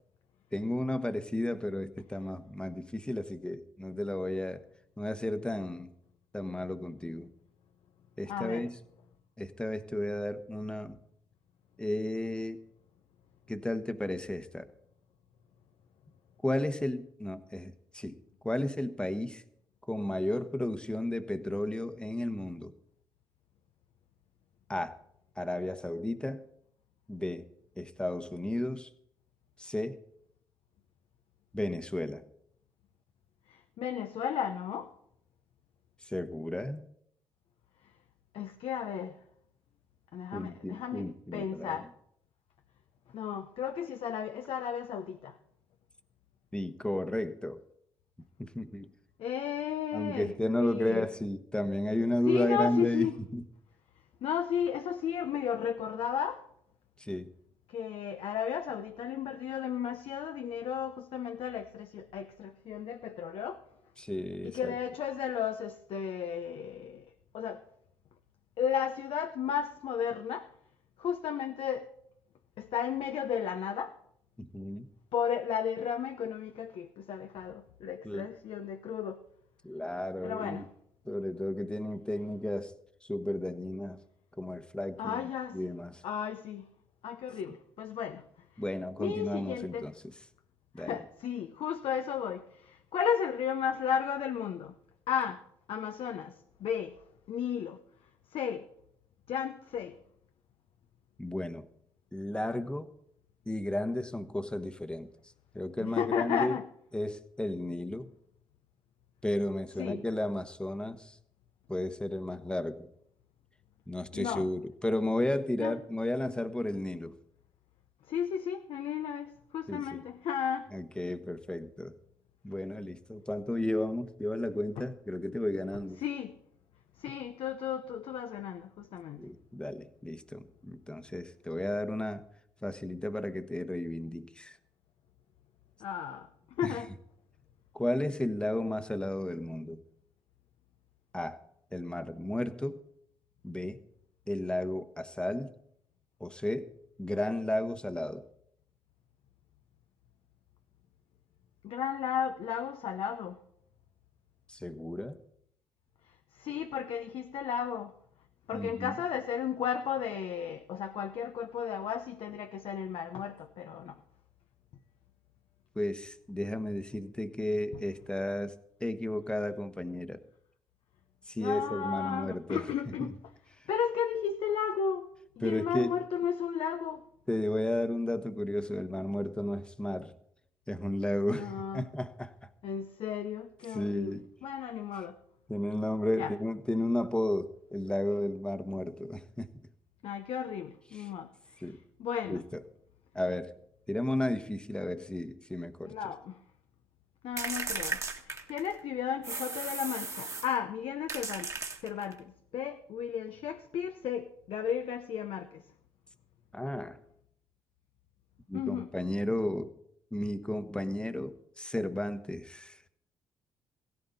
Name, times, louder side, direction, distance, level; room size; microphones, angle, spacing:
voice 1, 0.5-4.7 5.0-5.9 6.3-7.3 8.2-8.8 9.4-11.0 11.8-12.6 13.5-14.7 16.4-18.2 18.4-19.4 19.9-22.7 24.7-25.0 25.4-26.4 27.1-27.5 27.8-28.9 29.6-30.0 31.5-32.2 36.0-36.9 40.3-41.9 46.5-47.6 48.4-48.9 49.9-53.4 57.0-57.3 64.0-64.7 74.4-74.9 78.0-78.3 79.6-80.6 81.0-82.7 83.0-84.0 84.4-85.2 85.5-86.0 87.5-87.6 88.6-89.9 90.7-91.0 101.2-101.7 102.1-102.9 103.5-105.1 105.5-106.6 106.9-108.1 109.2-111.2 111.7-112.9 113.9-117.2 119.7-120.0 120.7-121.9 122.4-126.0 129.2-132.2 132.6-134.6 136.6-136.8 137.7-139.8 141.1-141.4 141.7-142.8 143.4-143.8 144.3-145.5 146.2-146.7 147.0-148.3 154.5-155.2 158.5-159.0 165.7-168.5 168.8-170.2 171.3-173.1 175.4-176.0 177.3-180.1 180.7-182.3 183.7-184.3 184.9-185.0 185.5-189.5 190.9-191.1 191.6-191.8 192.3-192.6 193.1-193.5 193.9-196.1 206.5-207.0 208.5-209.7 210.1-212.8, left 1 dB, 10° left, 1.2 m, -33 dB
voice 2, 8.3-8.6 33.5-34.9 38.3-39.2 40.1-41.1 41.3-41.9 43.1-45.3 49.2-51.1 52.3-53.1 54.2-56.4 57.7-63.6 64.4-67.6 68.6-70.5 71.0-71.9 72.6-73.9 75.1-79.2 80.2-80.6 85.0-85.6 86.0-86.7 87.0-88.2 89.0-89.8 90.8-94.7 95.1-95.4 95.7-96.3 96.6-96.9 97.3-97.8 98.3-98.7 99.3-100.0 105.8-106.7 109.8-110.0 114.1-114.5 115.6-115.7 118.1-120.7 126.0-126.3 127.0-129.2 135.8-136.3 136.6-136.9 151.6-153.4 156.3-157.9 158.5-164.0 171.4-173.1 173.7-175.1 175.4-177.0 181.4-181.9 182.6-185.2 186.2-186.3 190.0-191.3 192.0-192.4 195.9-196.4 197.2-201.5 201.8-205.6 208.5-208.9, left 8 dB, 65° left, 0.8 m, -34 dB
sound 1, 197.4-198.8 199.2-200.6 201.1-202.2, right 3 dB, 30° right, 1.8 m, -36 dB
16.5 x 15.0 x 4.1 m
supercardioid pair, 60°, 10 cm